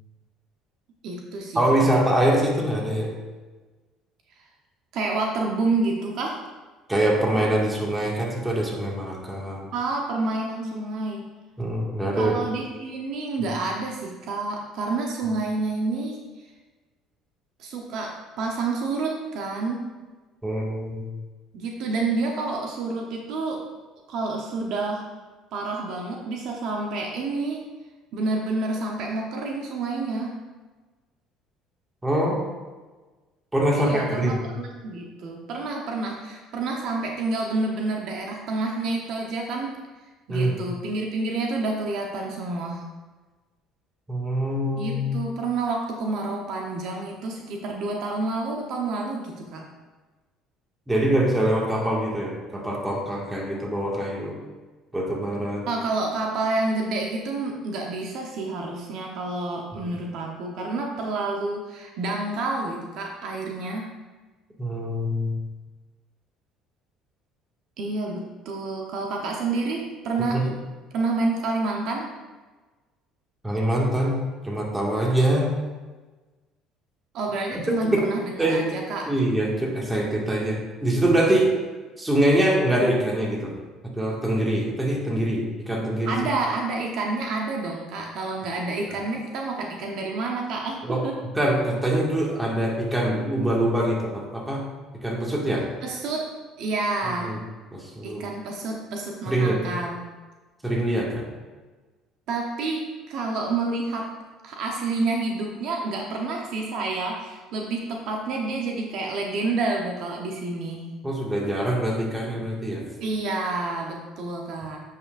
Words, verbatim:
Itu sih. Kalau wisata air sih itu nggak ada ya. Kayak waterboom gitu kah? Kayak permainan di sungai kan situ ada Sungai Mahakam. Ah, permainan sungai. Hmm, nggak ada ya. Kalau di sini nggak ada sih, Kak. Karena sungainya ini suka pasang surut kan. Hmm. Gitu. Dan dia kalau surut itu, kalau sudah parah banget bisa sampai ini, benar-benar sampai mau kering sungainya. Oh, pernah Iya, sampai kakak kering. pernah gitu. Pernah, pernah. Pernah sampai tinggal bener-bener daerah tengahnya itu aja kan gitu. Hmm. Pinggir-pinggirnya tuh udah kelihatan semua. Gitu. Hmm. Pernah waktu kemarau panjang itu sekitar dua tahun lalu atau tahun lalu gitu, Kak. Jadi nggak bisa lewat kapal gitu ya, kapal tongkang kayak gitu bawa kayu, batu bara. Nah, kalau kapal yang gede gitu nggak bisa sih harusnya kalau menurut aku. Karena terlalu dangkal gitu, Kak, airnya. Hmm. Iya, betul. Kalau kakak sendiri pernah Mm-mm. pernah main ke Kalimantan? Kalimantan, cuma tahu aja. Oh, berarti cuma pernah dengar Eh, aja, Kak. iya, cu- excited aja. Di situ berarti sungainya nggak ada ikannya gitu. Atau tenggiri, tadi tenggiri, ikan tenggiri sih. Ada, ada ikannya ada dong, Kak. Kalau nggak ada ikannya, kita makan ikan dari mana, Kak? Oh, bukan, katanya dulu ada ikan lumba-lumba gitu. Apa? Ikan pesut ya? Pesut, ya. Hmm, Ikan pesut. pesut, pesut Sering lihat, Mahakam. sering lihat kan? Tapi kalau melihat aslinya hidupnya, nggak pernah sih saya. Lebih tepatnya dia jadi kayak legenda Bu, kalau di sini. Oh, sudah jarang berarti ikannya berarti ya? Iya, betul, Kak.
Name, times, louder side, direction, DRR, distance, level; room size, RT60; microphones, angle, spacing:
voice 1, 1.0-2.0 4.9-6.4 9.7-11.3 12.1-16.2 17.6-19.8 21.5-23.6 24.1-25.0 25.5-27.6 28.1-30.4 33.7-39.7 40.3-42.8 44.7-49.6 55.7-63.9 67.8-70.6 70.9-72.1 77.1-79.1 86.1-91.1 95.8-96.3 96.6-97.3 98.0-100.0 102.3-104.1 104.4-110.9 113.0-114.8, right 3 dB, 65° right, 0 dB, 1.0 m, -29 dB
voice 2, 1.5-3.1 6.9-9.7 11.6-12.4 20.4-21.0 32.0-32.4 33.5-34.4 40.3-40.5 44.1-45.1 50.9-54.4 54.9-55.7 59.8-59.9 64.6-65.4 70.3-70.4 73.4-75.5 77.5-78.1 78.4-78.7 79.1-81.5 82.0-83.5 83.8-86.2 88.9-89.0 90.8-91.1 91.3-94.7 95.0-95.7 97.2-97.4 97.7-98.2 99.3-99.6 100.6-101.3 111.0-112.8, right 1 dB, 15° right, -2 dB, 2.0 m, -24 dB
9.3 x 5.8 x 2.6 m, 1.3 s
supercardioid pair, 85°, 0 cm